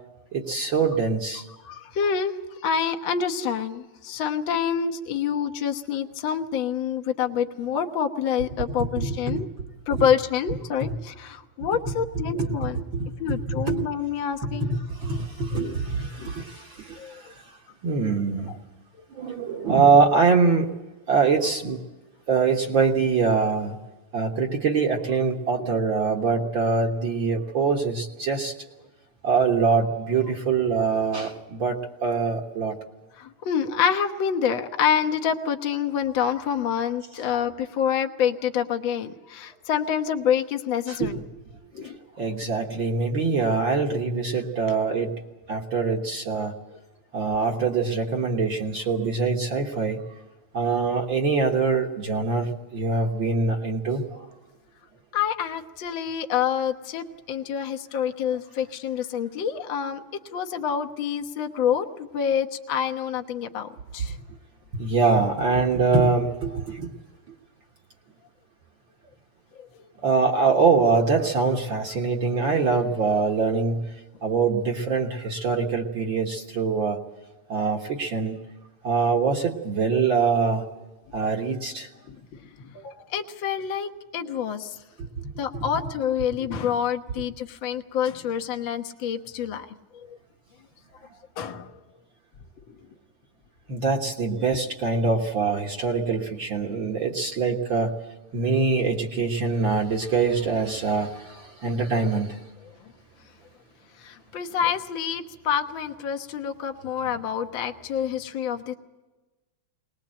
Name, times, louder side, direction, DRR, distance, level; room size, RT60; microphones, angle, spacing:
voice 1, 0.3-1.4 8.8-9.4 9.9-10.1 11.9-12.0 12.4-13.9 14.4-17.3 17.8-18.5 19.1-20.7 21.1-21.8 22.3-23.8 24.1-28.5 29.2-32.8 40.9-41.1 41.8-45.2 45.5-46.5 47.1-50.0 50.5-54.3 64.7-66.9 70.0-73.9 74.2-77.0 77.5-78.4 78.8-80.7 81.1-81.9 85.0-85.1 85.5-85.6 93.7-98.0 98.3-102.4, right 4 dB, 50° right, 2 dB, 1.7 m, -24 dB
voice 2, 1.6-9.5 9.9-12.8 13.2-14.8 15.5-15.8 16.2-16.3 16.9-17.2 25.6-25.7 33.2-41.2 41.7-42.0 55.1-60.0 60.3-64.2 82.1-84.8 85.4-89.6 89.9-90.1 91.4-91.7 92.7-92.8 104.0-108.7, left 8 dB, 55° left, 4 dB, 1.5 m, -27 dB
21.0 x 20.5 x 7.7 m, 1.2 s
omnidirectional pair, 3.4 m